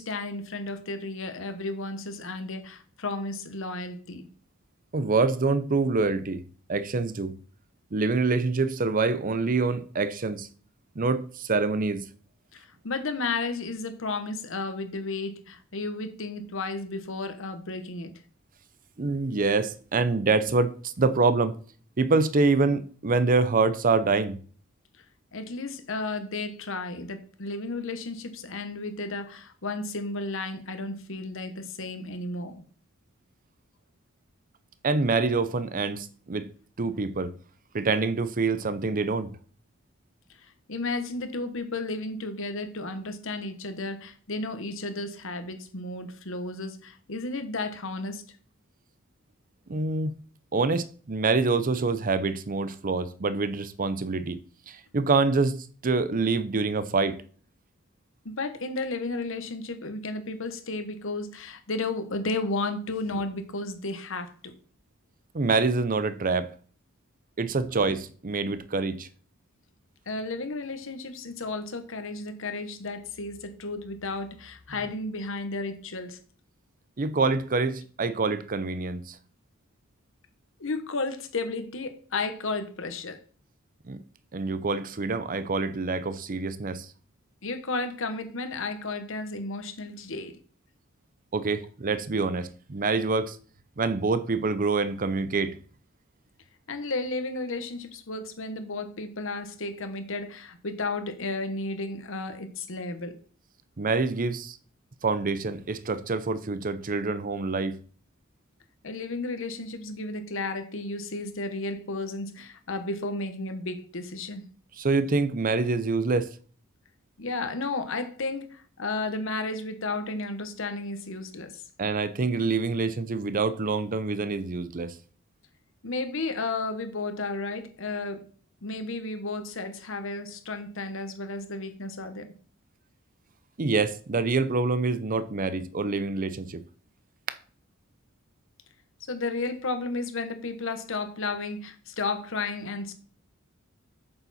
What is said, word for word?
stand in front of the real everyone's and uh, promise loyalty. Words don't prove loyalty, actions do. Living relationships survive only on actions, not ceremonies. But the marriage is a promise uh, with the weight. You would think twice before uh, breaking it. Mm, yes, and that's what's the problem. People stay even when their hearts are dying. At least uh, they try. The living relationships end with the the one simple line, I don't feel like the same anymore. And marriage often ends with two people pretending to feel something they don't. Imagine the two people living together to understand each other. They know each other's habits, mood, flaws. Isn't it that honest? Mm, honest marriage also shows habits, modes, flaws, but with responsibility. You can't just uh, leave during a fight. But in the living relationship, we can the people stay because they don't they want to, not because they have to. Marriage is not a trap, it's a choice made with courage. Uh, living relationships, it's also courage, the courage that sees the truth without hiding behind the rituals. You call it courage, I call it convenience. You call it stability, I call it pressure. Mm. And you call it freedom, I call it lack of seriousness. You call it commitment, I call it as emotional jail. Okay, let's be honest. Marriage works when both people grow and communicate. And li- living relationships works when the both people are stay committed without uh, needing uh, its label. Marriage gives foundation, a structure for future children, home life. A living relationships give the clarity you sees the real persons uh, before making a big decision. So you think marriage is useless? Yeah, no, I think uh, the marriage without any understanding is useless. And I think living relationship without long-term vision is useless. Maybe uh, we both are right. Uh, maybe we both sets have a strength and as well as the weakness are there. Yes, the real problem is not marriage or living relationship. So the real problem is when the people are stop loving, stop trying, and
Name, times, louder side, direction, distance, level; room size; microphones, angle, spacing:
voice 1, 0.0-4.3 12.5-18.1 25.3-32.6 40.7-48.4 58.2-64.5 70.1-76.2 80.6-83.2 87.4-90.4 96.7-103.1 108.8-114.4 117.2-121.6 125.8-128.3 128.6-132.3 139.0-142.9, left 3 dB, 70° left, 1.2 m, -33 dB
voice 2, 4.9-6.4 6.7-7.3 7.9-10.5 11.0-12.1 19.0-21.5 22.0-24.4 34.8-36.5 36.8-37.3 37.7-39.3 49.7-50.2 50.5-54.4 54.7-57.2 65.3-66.5 67.4-69.1 77.0-79.2 83.9-84.0 84.3-86.9 91.3-93.4 93.8-95.6 103.8-104.6 105.0-107.8 114.8-116.3 121.8-125.0 133.6-136.6, right 3 dB, 40° right, 0.7 m, -26 dB
8.7 x 6.9 x 4.2 m
head